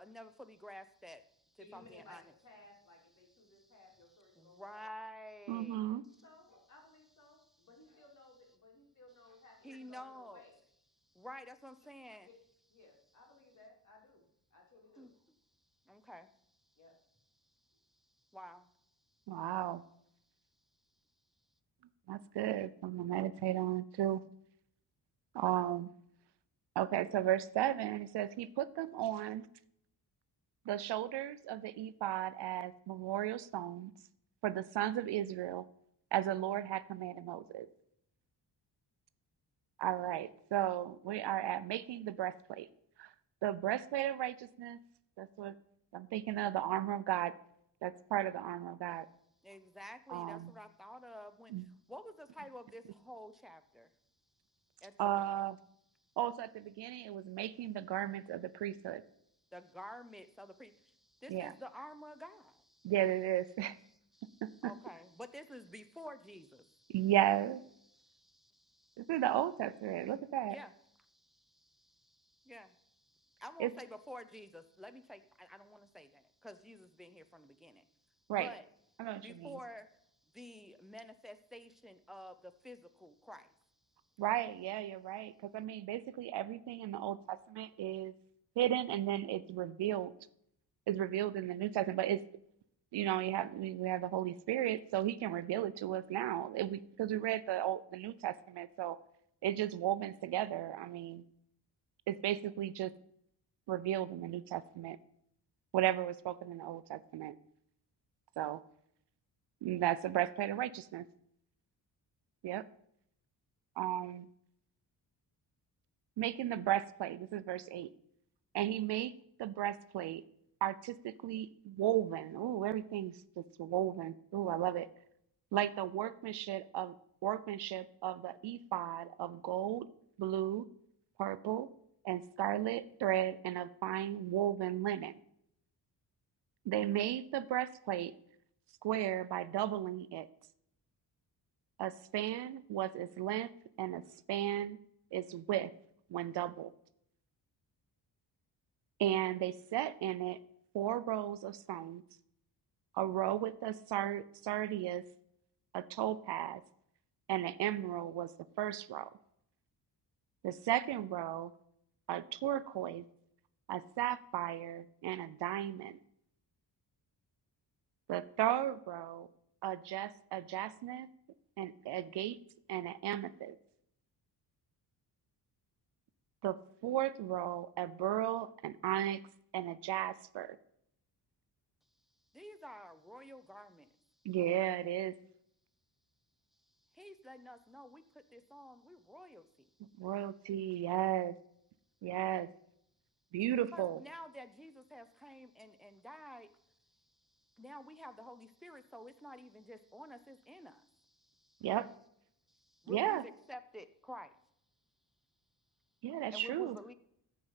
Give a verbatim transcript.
I never fully grasped that, if you I'm being like honest. Path, like if they choose this path, your story goes right. Mm-hmm. So I believe so, but he still knows it. But he still knows how to he knows. Away. Right, that's what I'm saying. It, yes, I believe that. I do. I truly do. Okay. Yeah. Wow. Wow. That's good. I'm gonna meditate on it too. Um. Okay, so verse seven, it says, he put them on the shoulders of the ephod as memorial stones for the sons of Israel, as the Lord had commanded Moses. All right, so we are at making the breastplate. The breastplate of righteousness, that's what I'm thinking of, the armor of God. That's part of the armor of God. Exactly, um, that's what I thought of. When what was the title of this whole chapter? Uh, oh, so at the beginning, it was making the garments of the priesthood. The garments of the priest. This yeah. is the armor of God. Yeah, it is. Okay, but this is before Jesus. Yes. This is the Old Testament. Look at that. Yeah. Yeah. I won't it's, say before Jesus. Let me take, I, I don't want to say that because Jesus has been here from the beginning. Right. But I know before the manifestation of the physical Christ. Right. Yeah, you're right. Because, I mean, basically everything in the Old Testament is hidden and then it's revealed. It's revealed in the New Testament. But it's, you know, you have we have the Holy Spirit, so he can reveal it to us now. If we because we read the Old, the New Testament, so it just woven together. I mean, it's basically just revealed in the New Testament, whatever was spoken in the Old Testament. So that's the breastplate of righteousness. Yep. Um, making the breastplate. This is verse eight. And he made the breastplate artistically woven. Ooh, everything's just woven. Ooh, I love it. Like the workmanship of workmanship of the ephod of gold, blue, purple, and scarlet thread, and of fine woven linen. They made the breastplate square by doubling it. A span was its length, and a span its width when doubled. And they set in it four rows of stones, a row with the sard- sardius, a topaz, and an emerald was the first row. The second row, a turquoise, a sapphire, and a diamond. The third row, a, jas- a jasmine, an agate, and an amethyst. The fourth row, a beryl, an onyx, and a jasper. These are royal garments. Yeah, it is. He's letting us know we put this on, we're royalty. Royalty, yes. Yes. Beautiful. Because now that Jesus has came and, and died, now we have the Holy Spirit, so it's not even just on us, it's in us. Yep. We yeah. accepted Christ. Yeah, that's and true.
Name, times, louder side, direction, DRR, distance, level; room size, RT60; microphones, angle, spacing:
voice 1, 0.0-2.2 3.5-3.8 4.4-5.8 9.6-10.4 11.1-12.3 15.0-15.1 15.9-16.3 18.3-18.7 49.4-53.9 54.8-55.3 59.5-62.9 64.1-67.0 67.9-69.1 70.5-77.9 78.4-78.7 79.2-83.5 182.3-183.9 186.9-189.7 193.6-197.1 197.5-201.7 202.5-204.3 206.3-206.9, equal, ahead, 10 dB, 0.6 m, -52 dB
voice 2, 1.6-4.9 5.8-5.9 6.2-10.6 11.8-11.9 12.2-12.3 12.7-14.2 14.5-15.2 16.8-16.9, left 2 dB, 45° left, 0 dB, 3.1 m, -60 dB
voice 3, 5.5-6.0 19.3-19.8 22.1-24.2 25.3-25.9 26.8-29.4 30.7-33.9 34.4-35.6 36.1-37.7 39.8-42.7 43.0-43.1 43.4-44.8 45.2-45.5 45.9-47.3 47.8-49.1 50.1-50.5 51.5-51.6 55.0-55.6 56.2-59.0 61.3-61.5 62.8-63.8 64.4-64.7 66.9-67.6 69.0-70.6 73.6-73.7 78.3-78.5 79.0-79.6 84.2-88.1 88.6-90.1 90.9-92.2 92.9-99.0 99.4-101.2 102.1-102.9 103.7-105.0 105.7-107.3 108.4-108.6 109.6-111.0 112.4-112.6 113.8-114.3 116.2-117.9 118.5-119.1 119.4-120.2 120.6-124.9 125.5-127.0 127.2-129.9 130.2-130.7 131.2-131.7 132.0-135.1 136.7-138.1 138.8-140.3 141.8-143.5 143.8-144.0 144.3-144.8 145.1-145.7 146.1-146.7 149.0-150.4 150.7-152.0 152.9-155.0 155.7-156.6 157.3-158.3 158.6-159.1 160.4-161.5 162.1-163.0 163.7-166.0 168.1-169.3 169.6-171.1 171.6-172.4 172.7-173.6 176.4-176.6 176.8-179.2 179.5-180.6 184.2-185.1 190.0-191.4 192.0-192.5 193.3-194.0 201.6-201.9 202.9-203.2 206.0-206.8, right 12 dB, 80° right, 15 dB, 0.6 m, -35 dB
14.0 x 4.7 x 5.7 m, 0.71 s
wide cardioid pair, 150°, 41 cm